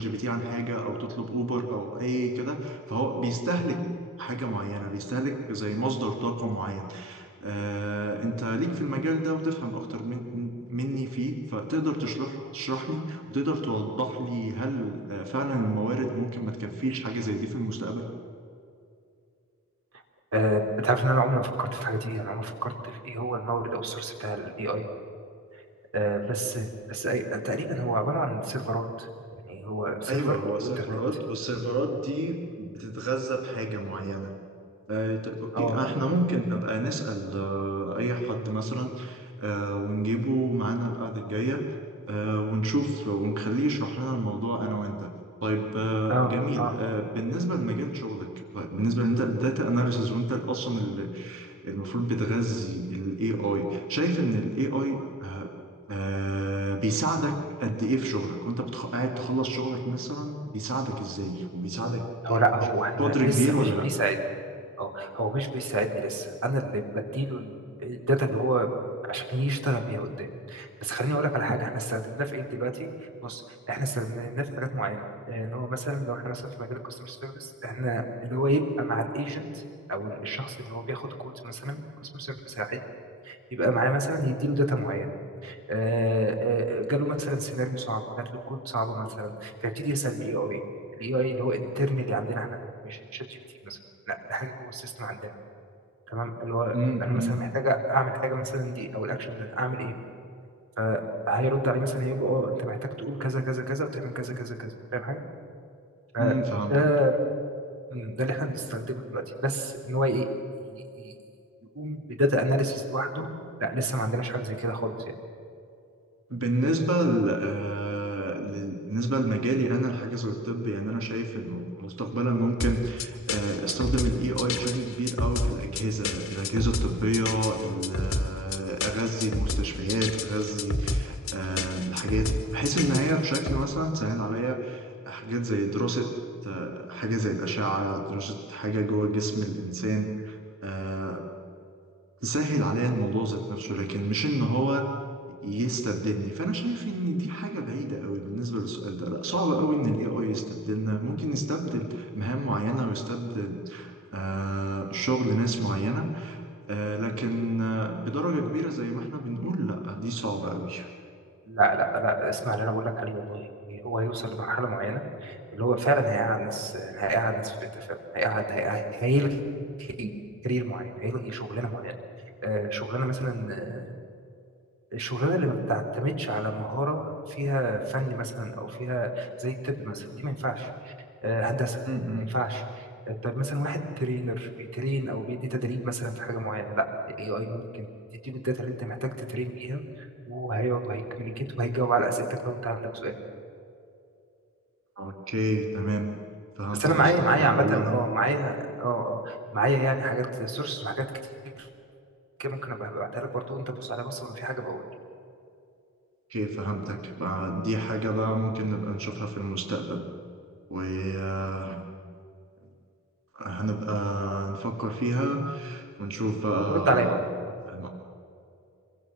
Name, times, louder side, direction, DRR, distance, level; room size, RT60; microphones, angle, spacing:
voice 1, 0.0-3.9 4.2-18.1 30.1-34.3 34.9-41.6 42.1-45.1 45.4-55.5 55.9-62.4 63.0-63.9 96.7-97.4 106.2-106.7 116.3-136.1 136.4-141.2 142.2-144.9 145.4-160.9 181.9-182.3 195.0-196.1 196.6-197.1 197.4-198.0 206.3-210.1 210.7-211.8 213.3-217.2 217.7-217.9, right 1 dB, 70° right, 4 dB, 2.4 m, -29 dB
voice 2, 20.3-24.8 25.9-31.0 35.5-35.8 46.1-46.7 62.2-64.1 64.8-67.5 67.8-68.7 69.1-72.9 73.2-73.4 73.7-79.6 79.9-82.8 83.2-85.1 85.4-90.6 90.9-92.5 92.8-93.4 93.6-93.8 94.1-95.3 96.1-99.9 100.8-105.2 106.1-106.3 106.7-107.1 107.9-110.2 110.6-111.1 111.7-113.3 113.6-115.0 161.5-167.9 168.1-169.4 169.8-170.1 170.4-171.9 172.4-173.9 174.9-180.9 181.2-181.8 182.2-186.8 187.2-187.8 188.2-193.1 196.8-201.0 201.6-201.7 202.4-204.8 216.7-217.2, right 1 dB, 85° right, 4 dB, 3.3 m, -28 dB
sound 1, 122.6-133.6, left 2 dB, 75° left, 1.8 m, -29 dB
26.5 x 22.5 x 7.6 m, 2.5 s
head